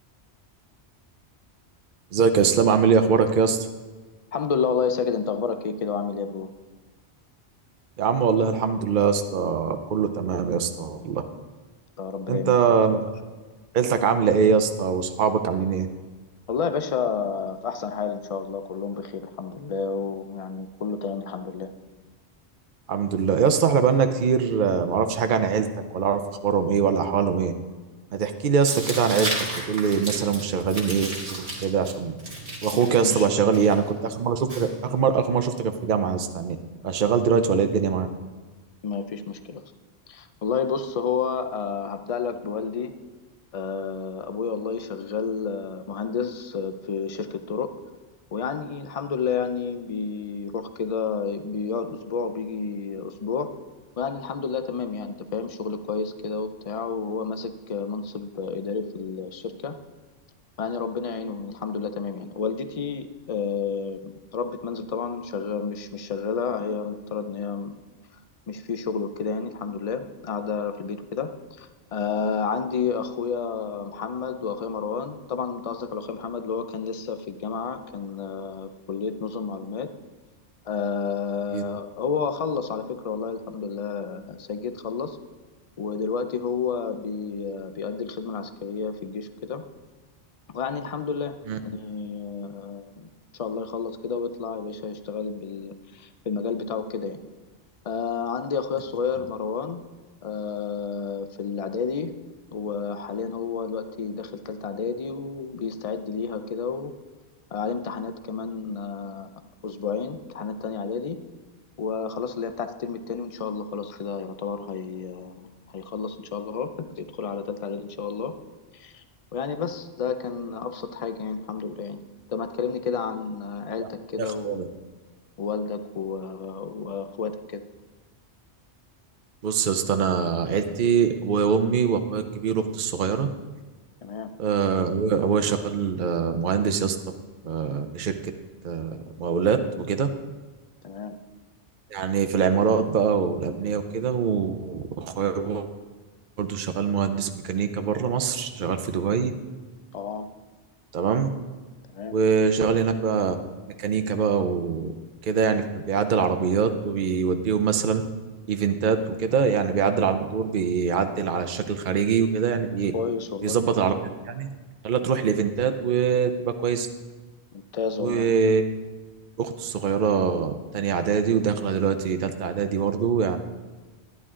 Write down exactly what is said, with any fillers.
ازيك يا اسلام؟ عامل ايه؟ اخبارك يا اسطى؟ الحمد لله والله يا ساجد، انت اخبارك ايه كده وعامل ايه يا برو؟ يا عم والله الحمد لله يا اسطى، كله تمام يا اسطى والله. يا رب انت دايما. عيلتك عامله ايه يا اسطى؟ واصحابك عاملين ايه؟ والله يا باشا، في احسن حال ان شاء الله، كلهم بخير الحمد لله، ويعني كله تمام الحمد لله. الحمد لله يا اسطى. احنا بقالنا كتير آه، ما اعرفش حاجه عن عيلتك، ولا اعرف اخبارهم ايه ولا احوالهم ايه. ما تحكي لي يا اسطى كده عن عيلتك، وتقول لي مثلا مش شغالين ايه كده عشان. واخوك يا اسطى بقى شغال ايه؟ يعني كنت اخر مره شفت اخر مره اخر مره شفتك في الجامعه يا اسطى، يعني بقى شغال دلوقتي ولا ايه الدنيا معاك؟ ما فيش مشكله اصلا. والله بص، هو آه، هبدأ لك بوالدي. آه، ابويا والله شغال آه، مهندس آه، في شركه طرق. ويعني الحمد لله، يعني بيروح كده بيقعد اسبوع وبيجي اسبوع. ويعني الحمد لله تمام، يعني انت فاهم، شغل كويس كده وبتاع، وهو ماسك آه، منصب آه، اداري في الشركه. يعني ربنا يعينه، الحمد لله تمام. يعني والدتي آه، ربة منزل طبعا، شغال مش مش شغالة، هي مفترض إن هي مش في شغل وكده، يعني الحمد لله قاعدة في البيت وكده. آه عندي أخويا محمد وأخويا مروان. طبعا أنت قصدك على أخويا محمد اللي هو كان لسه في الجامعة، كان آه في كلية نظم معلومات. آه هو خلص على فكرة، والله الحمد لله سجد خلص. ودلوقتي هو بي بيأدي الخدمة العسكرية في الجيش وكده. ويعني الحمد لله، يعني آه، ان شاء الله يخلص كده ويطلع يا باشا يشتغل بال- بالمجال بتاعه كده يعني. آه عندي اخويا الصغير مروان، آه في الاعدادي، وحاليا هو دلوقتي داخل تالتة اعدادي وبيستعد ليها كده، وعليه امتحانات كمان آه اسبوعين، امتحانات تانية اعدادي. وخلاص اللي هي بتاعت الترم التاني، وان شاء الله خلاص كده يعتبر هي هيخلص ان شاء الله، اهو يدخل على تالتة اعدادي ان شاء الله. ويعني بس ده كان أبسط حاجة، يعني الحمد لله. يعني أنت ما تكلمني كده عن عيلتك يا كده و- اخي ووالدك و- وأخواتك كده. بص يا اسطى، انا عيلتي ابويا وامي واخويا الكبير واختي الصغيره. تمام. آه، أبويا أبويا شغال آه، مهندس يا اسطى في آه، في شركة آه، مقاولات وكده. تمام. يعني في العمارات بقى والأبنية وكده. وأخويا برضه شغال مهندس ميكانيكا بره مصر، شغال في دبي. أه. تمام. تمام. وشغال هناك بقى ميكانيكا بقى وكده، يعني بيعدل عربيات وبيوديهم مثلا ايفنتات وكده. يعني بيعدل على الموتور، بيعدل على الشكل الخارجي وكده، يعني بي- كويس والله. بيظبط العربيات يعني، خليها تروح الايفنتات وتبقى كويس. ممتاز والله. واخته الصغيره تانية اعدادي وداخله دلوقتي تالتة اعدادي برضه يعني.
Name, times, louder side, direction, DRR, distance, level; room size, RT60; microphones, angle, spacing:
voice 1, 2.1-3.7 8.0-11.2 12.3-13.1 13.7-15.9 22.9-25.7 25.9-27.5 28.1-29.3 29.7-32.1 32.6-36.6 36.8-38.1 81.5-81.6 91.5-91.6 123.8-123.9 124.2-124.7 129.4-133.3 134.4-137.0 137.4-138.1 138.6-140.1 141.9-145.7 146.4-149.3 150.9-151.3 152.1-153.4 153.7-154.9 155.2-158.0 158.5-162.9 163.4-163.9 164.3-164.5 164.8-166.9 168.0-168.7 169.4-173.4, right 6 dB, 55° right, 8 dB, 0.7 m, -23 dB
voice 2, 4.3-6.5 12.0-12.6 12.9-13.0 16.5-21.7 32.9-33.6 38.8-39.6 40.1-42.9 43.5-47.7 48.3-53.5 54.0-59.8 60.6-67.8 68.5-79.9 80.7-85.2 85.8-89.6 90.5-93.1 93.3-97.2 97.8-99.8 100.2-102.1 102.5-106.9 107.5-109.3 109.6-111.2 111.8-115.4 115.7-118.3 118.7-119.0 119.3-122.0 122.3-124.6 125.4-127.6 134.0-134.3 140.8-141.1 149.9-150.3 151.9-152.2 162.9-163.6 165.0-165.1 167.5-168.3, left 6 dB, 40° left, 10 dB, 0.5 m, -30 dB
Tearing, 28.6-35.3, right 1 dB, 35° right, 1.9 m, -35 dB
11.0 x 10.5 x 3.7 m, 1.3 s
omnidirectional pair, 1.1 m